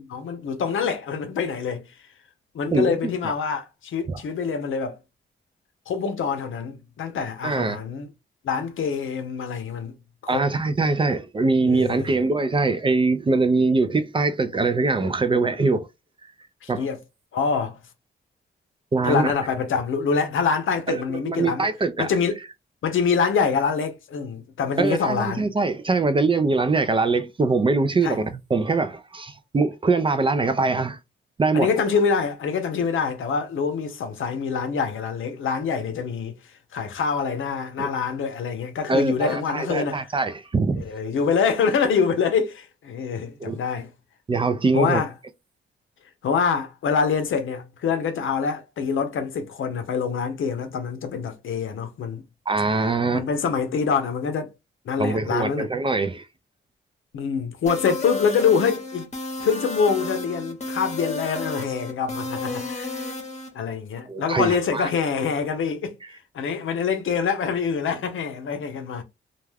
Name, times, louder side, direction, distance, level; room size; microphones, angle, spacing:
voice 1, 0.0-1.9 2.5-5.0 5.9-8.1 8.4-10.0 10.2-10.4 11.7-12.1 16.6-17.0 17.3-17.8 19.0-21.7 22.0-22.3 22.8-25.5 28.0-28.2 31.5-36.4 36.7-40.0 40.8-43.9 44.7-45.1 46.2-52.2 53.1-54.5 54.9-55.7 57.1-59.1 59.4-62.9 63.5-66.0 66.3-69.0, left 6 dB, 75° left, 0.6 m, -25 dB
voice 2, 7.4-7.8 10.3-15.9 16.7-16.9 18.9-19.3 20.9-22.1 24.8-31.0 31.4-31.7 37.8-37.9 38.9-40.8 43.4-43.6 44.3-45.0 52.5-53.3 55.0-56.3 64.1-64.9, right 3 dB, 25° right, 0.4 m, -23 dB
sound 1, 57.7-63.5, left 2 dB, 35° left, 0.8 m, -32 dB
2.4 x 2.2 x 3.3 m
cardioid pair, 80°, 21 cm